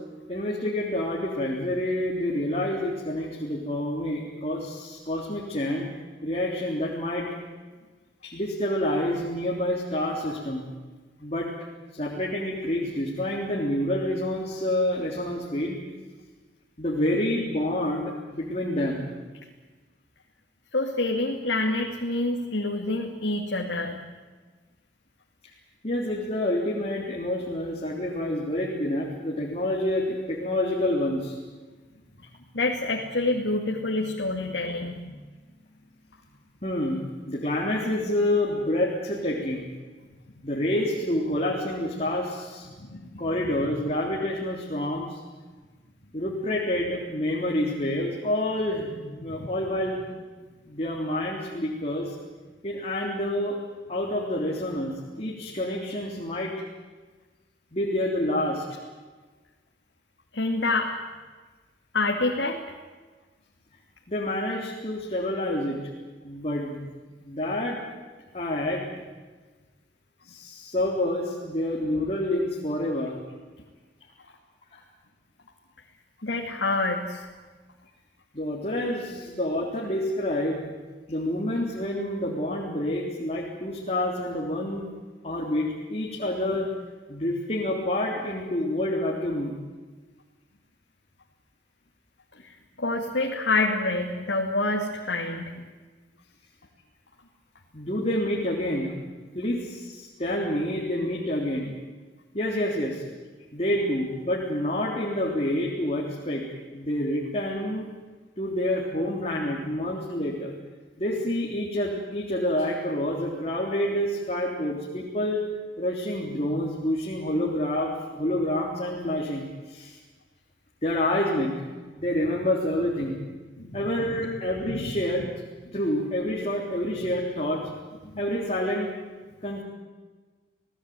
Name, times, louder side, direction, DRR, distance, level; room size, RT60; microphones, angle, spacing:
voice 1, 0.3-5.9 6.2-7.3 8.2-10.7 11.2-11.5 11.9-15.8 16.8-19.0 25.8-31.4 36.6-39.6 40.4-42.7 43.2-45.2 46.1-50.1 50.7-52.1 52.6-53.6 53.9-56.5 57.7-58.6 64.1-65.8 66.2-66.9 67.2-67.8 68.3-68.9 70.2-73.2 78.3-80.7 81.1-84.9 85.2-86.7 87.1-89.5 97.7-98.9 99.3-101.7 102.3-103.0 103.5-106.4 106.7-107.9 108.4-110.5 111.0-115.4 115.8-120.0 120.8-121.5 122.0-123.2 123.7-125.2 125.7-127.7 128.2-128.9 129.4-129.6, left 1 dB, 35° left, -2 dB, 3.6 m, -28 dB
voice 2, 20.7-24.0 32.5-35.1 42.8-43.1 49.3-49.5 60.3-60.9 61.9-62.6 76.2-77.2 92.4-95.5 123.6-124.2 124.7-124.9 125.2-125.3, left 2 dB, 90° left, 0 dB, 2.6 m, -27 dB
29.0 x 18.0 x 9.5 m, 1.3 s
head